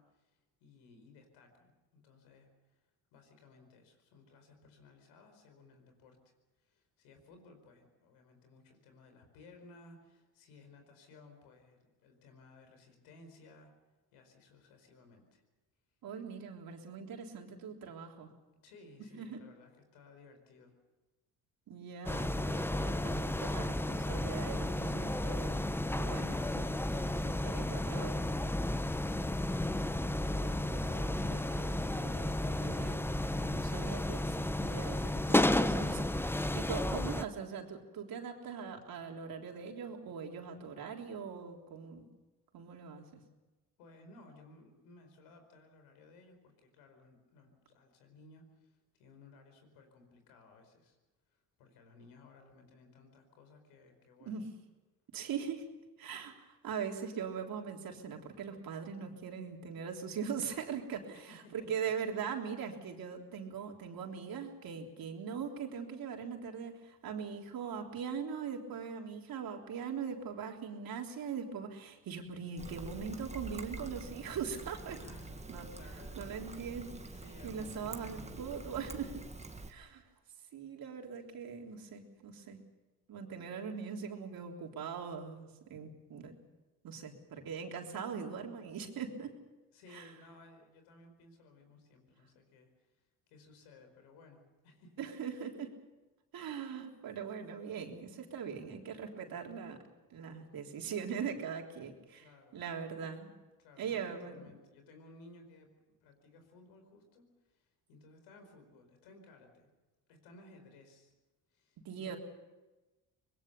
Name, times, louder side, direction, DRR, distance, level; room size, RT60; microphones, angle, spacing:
voice 1, 0.0-2.8 3.1-13.7 14.1-15.4 18.6-20.7 43.8-51.0 51.3-54.4 61.3-62.1 74.9-75.4 75.7-78.4 89.7-95.0 102.1-102.6 103.6-109.7 110.1-111.1 111.5-112.2, left 3 dB, 90° left, 6 dB, 4.9 m, -59 dB
voice 2, 16.0-18.3 19.2-19.4 21.7-25.6 26.0-26.7 27.4-28.2 30.1-33.1 33.4-42.0 42.5-43.1 54.3-54.5 55.1-55.7 56.0-75.0 75.5-75.7 76.2-76.9 77.4-79.2 79.7-80.0 80.5-82.6 83.1-86.4 86.8-89.4 89.9-90.1 95.0-95.8 96.3-99.8 100.1-103.3 103.8-104.4 111.9-112.2, right 6 dB, 65° right, 2 dB, 3.6 m, -41 dB
sound 1, 22.1-37.3, left 1 dB, 5° left, 0.8 m, -33 dB
Trickle dribble, 72.6-79.7, right 3 dB, 15° right, 1.7 m, -46 dB
25.0 x 20.5 x 6.9 m, 1.1 s
supercardioid pair, 80°, 38 cm